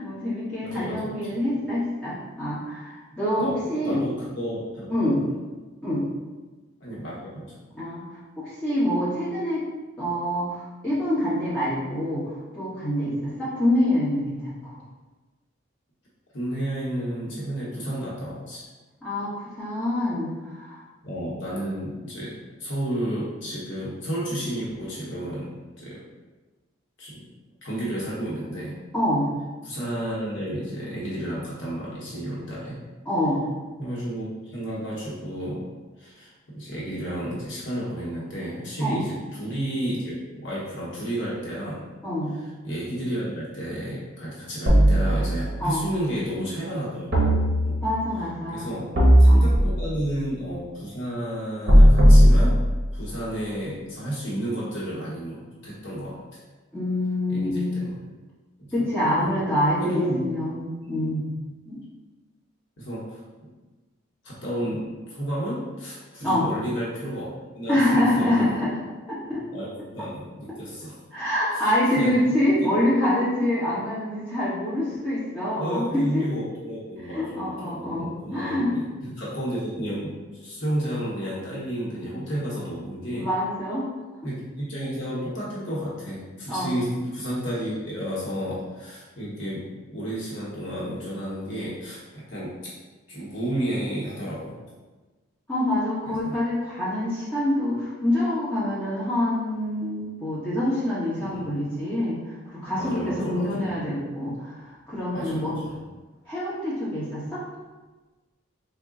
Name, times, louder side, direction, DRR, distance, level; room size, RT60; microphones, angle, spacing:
voice 1, 0.0-4.0 4.9-5.2 5.8-6.0 7.7-8.0 8.4-9.6 10.0-14.8 19.0-20.8 28.9-29.4 33.0-33.5 38.8-39.0 42.0-42.3 45.6-45.9 47.8-48.7 49.3-49.5 56.7-57.8 58.7-61.3 61.6-61.8 66.2-66.5 67.7-68.7 69.1-69.4 71.1-76.2 77.0-78.7 83.2-83.9 86.5-86.8 95.5-105.5 106.3-107.4, left 1 dB, 5° left, -12 dB, 1.3 m, -26 dB
voice 2, 0.6-1.3 3.4-5.2 6.8-7.5 16.3-18.6 21.0-22.3 22.6-26.0 27.0-27.2 27.6-28.8 29.6-32.8 33.8-35.6 36.0-41.8 42.6-47.8 48.5-48.9 49.2-52.6 52.9-56.4 57.3-58.0 58.6-59.4 59.8-60.2 62.8-63.5 64.2-68.5 69.5-70.9 71.5-72.1 75.6-83.3 84.2-92.7 93.1-94.6 96.0-96.4 101.2-101.5 102.7-103.7 105.1-105.7, equal, 60° left, -7 dB, 1.0 m, -32 dB
sound 1, 44.7-45.7 47.1-48.1 48.9-50.0 51.7-53.1, equal, 50° right, 0.9 m, -17 dB
3.6 x 2.2 x 3.7 m, 1.2 s
head